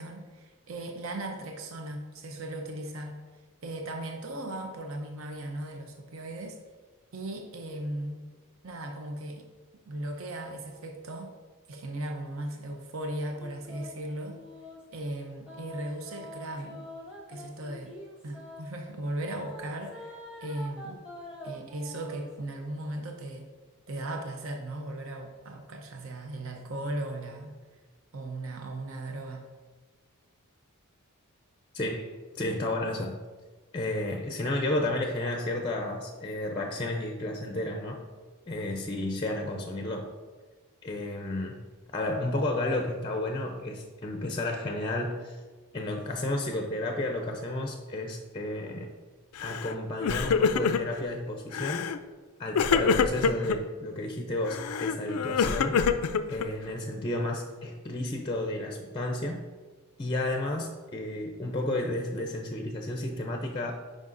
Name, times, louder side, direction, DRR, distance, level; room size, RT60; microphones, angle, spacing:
voice 1, 0.0-3.2 3.6-6.6 7.1-8.2 8.6-9.5 9.9-11.3 11.7-14.4 14.9-16.8 17.3-17.9 18.2-21.0 21.4-23.5 23.9-27.6 28.1-29.4, right 1 dB, 65° right, 3 dB, 0.7 m, -37 dB
sound 1, 13.3-14.8 15.5-18.6 19.3-22.3, left 1 dB, 5° right, 0.9 m, -45 dB
voice 2, 31.7-33.2 33.7-38.0 38.5-40.1 40.8-41.6 41.9-45.4 45.7-48.9 49.4-51.9 52.4-55.8 56.3-59.4 60.0-63.8, left 1 dB, 20° left, 3 dB, 0.5 m, -32 dB
Crying sobbing, 49.4-49.7 50.0-51.0 51.5-52.0 52.5-53.6 54.5-56.7, left 6 dB, 85° left, 0.4 m, -26 dB
9.4 x 5.1 x 2.6 m, 1.4 s
head